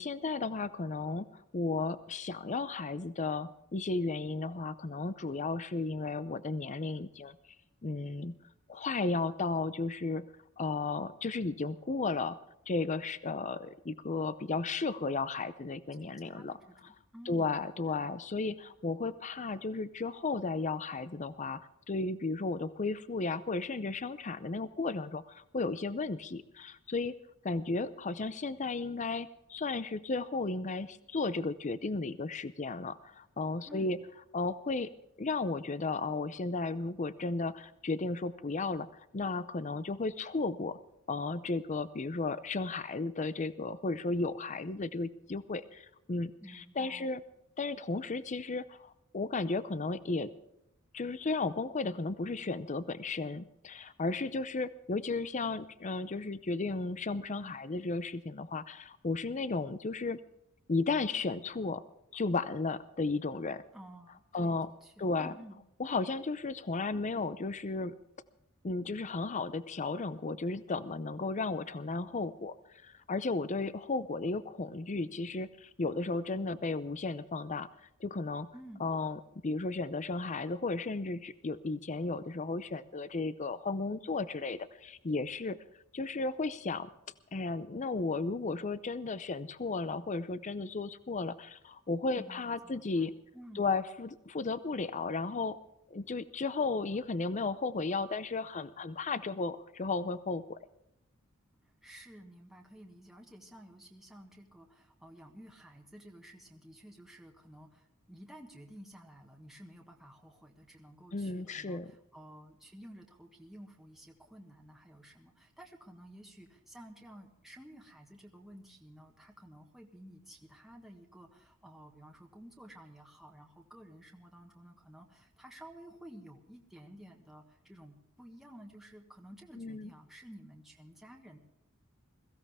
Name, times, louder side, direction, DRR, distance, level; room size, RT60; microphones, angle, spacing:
voice 1, 0.0-7.4 7.8-8.4 8.7-10.3 10.6-12.4 12.7-16.6 17.3-27.1 27.4-34.0 34.3-34.9 35.2-40.8 41.1-47.2 47.6-50.3 50.9-60.2 60.7-61.8 62.1-63.6 64.3-64.7 65.0-65.3 65.8-68.0 68.6-72.5 72.8-77.7 78.0-78.5 78.8-85.6 85.9-86.9 87.3-93.1 93.6-95.6 95.9-100.6 111.1-111.9 129.6-129.9, left 3 dB, 35° left, 14 dB, 0.6 m, -34 dB
voice 2, 15.9-18.1 33.7-33.9 46.4-47.1 63.7-65.6 78.5-78.8 92.2-93.8 101.6-131.4, equal, ahead, 0 dB, 1.5 m, -53 dB
22.0 x 15.5 x 3.6 m, 0.82 s
head